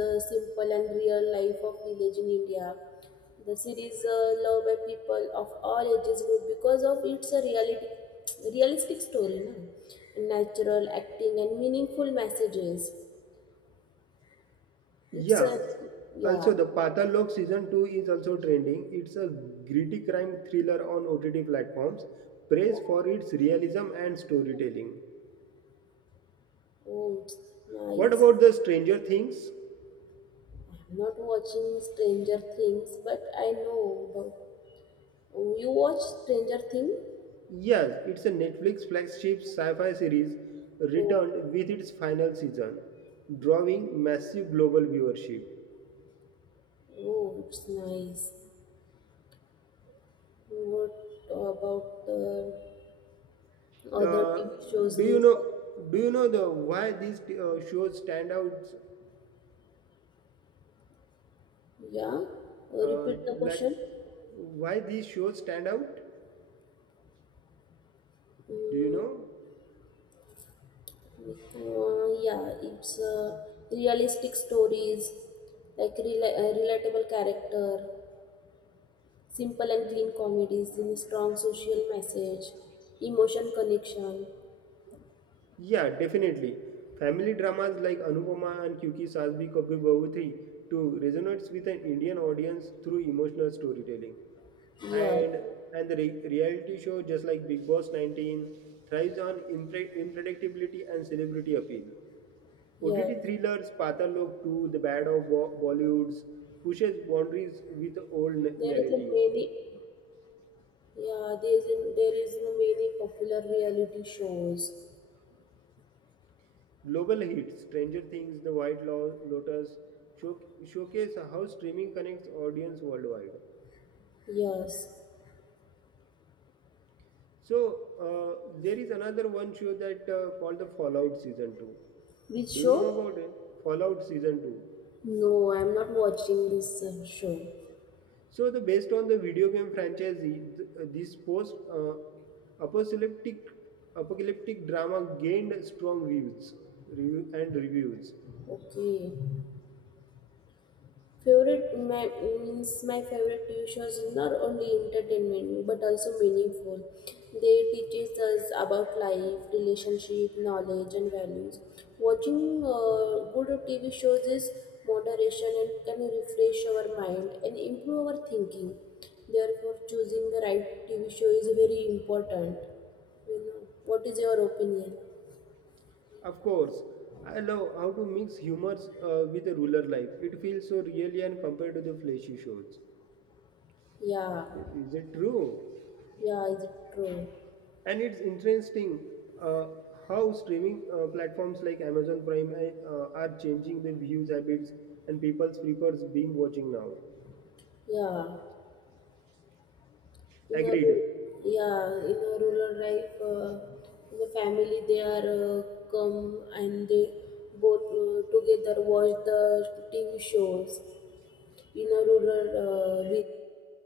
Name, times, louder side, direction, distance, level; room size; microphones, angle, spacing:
voice 1, 0.0-2.8 3.5-7.9 8.4-12.9 15.1-15.6 16.1-16.5 22.7-22.8 26.9-27.2 27.7-28.1 30.7-34.3 35.3-37.0 40.9-41.2 46.9-48.2 50.5-50.9 51.3-52.6 53.8-55.2 61.8-62.3 62.7-63.8 68.5-69.1 71.2-73.4 73.7-75.1 75.8-77.9 79.4-82.5 83.0-84.3 94.8-95.2 102.8-103.1 108.6-109.5 111.0-114.7 124.3-124.9 132.3-132.9 135.0-137.5 148.5-149.6 151.3-161.6 162.0-164.5 164.8-168.8 169.3-172.6 173.3-175.0 184.0-184.6 186.2-187.3 197.9-198.4 200.5-201.0 201.4-203.7 204.1-207.1 207.5-210.8 211.7-213.2, left 7 dB, 15° left, 0.5 m, -29 dB
voice 2, 15.1-22.0 22.5-25.0 28.0-29.5 37.5-40.4 40.8-42.8 43.3-45.5 54.0-55.5 55.8-58.6 62.8-63.6 64.2-65.9 68.7-69.2 79.8-79.9 81.6-81.7 84.9-85.0 85.6-86.6 87.0-90.4 90.7-94.2 94.9-98.5 98.9-101.9 102.8-106.2 106.6-109.2 116.8-119.7 120.2-123.3 127.5-131.8 132.5-133.3 133.6-134.6 137.7-137.8 138.4-142.0 142.6-143.4 144.0-146.5 146.9-148.0 176.2-176.8 177.2-182.6 184.5-185.6 187.9-189.1 189.4-189.7 190.1-194.7 195.1-197.0 200.5-201.0, right 10 dB, 45° right, 1.2 m, -29 dB
26.5 x 15.0 x 8.0 m
supercardioid pair, 140°, 31 cm